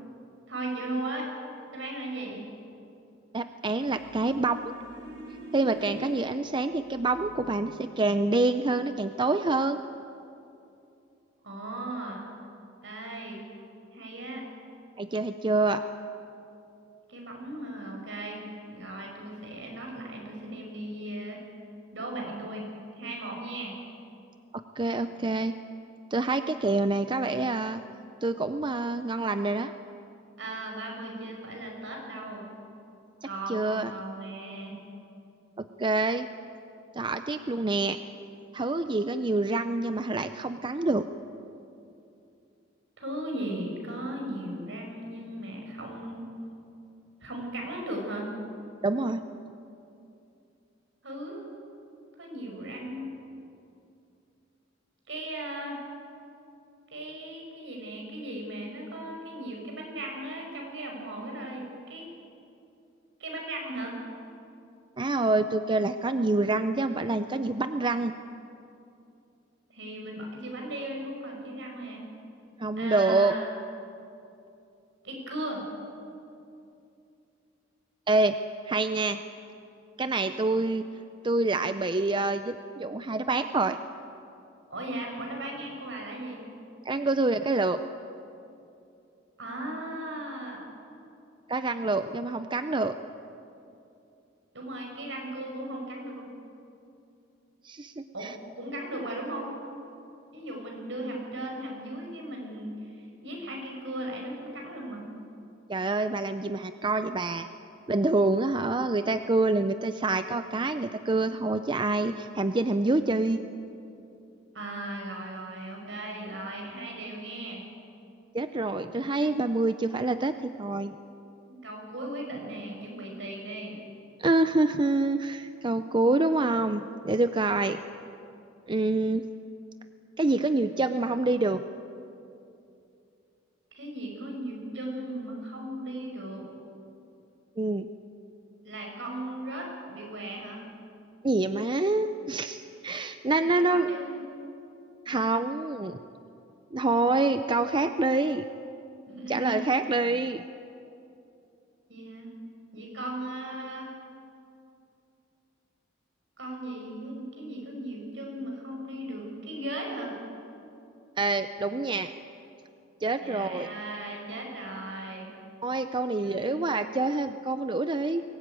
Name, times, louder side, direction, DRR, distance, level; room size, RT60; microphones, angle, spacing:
voice 1, 0.5-1.3 1.7-2.4 11.4-12.3 12.8-13.4 13.9-14.4 17.1-18.4 18.7-21.4 21.9-22.7 23.0-23.7 30.4-32.5 33.2-34.8 43.0-46.2 47.2-48.3 51.0-51.4 52.2-53.1 55.1-55.8 56.9-62.1 63.2-64.0 69.7-72.1 72.8-73.6 75.0-75.6 84.7-86.4 89.4-90.6 94.5-96.3 98.1-99.5 100.3-105.1 114.5-117.6 121.5-123.8 133.7-136.5 138.6-140.6 143.4-144.2 149.1-149.6 151.9-152.3 152.7-154.0 156.4-160.2 163.2-165.3 166.2-166.5, right 1 dB, 75° right, 1 dB, 5.7 m, -37 dB
voice 2, 3.3-4.7 5.5-9.8 15.0-15.8 24.5-25.5 26.1-27.8 28.2-29.7 33.5-33.9 35.6-36.3 37.0-38.0 38.5-41.0 48.8-49.3 65.0-68.1 72.6-73.3 78.1-78.4 78.7-79.2 80.0-80.8 81.2-83.8 86.9-87.8 91.5-92.9 97.6-98.3 105.7-107.5 107.9-113.4 118.3-120.9 124.2-127.8 128.7-129.2 130.2-131.6 137.6-137.9 141.2-143.9 145.1-146.0 146.7-148.4 149.3-150.4 161.2-162.1 163.0-163.7 165.6-168.2, right 2 dB, 25° right, 10 dB, 0.6 m, -26 dB
sound 1, 3.8-7.7, equal, 60° right, 5.1 m, -45 dB
22.5 x 18.0 x 9.1 m, 2.6 s
head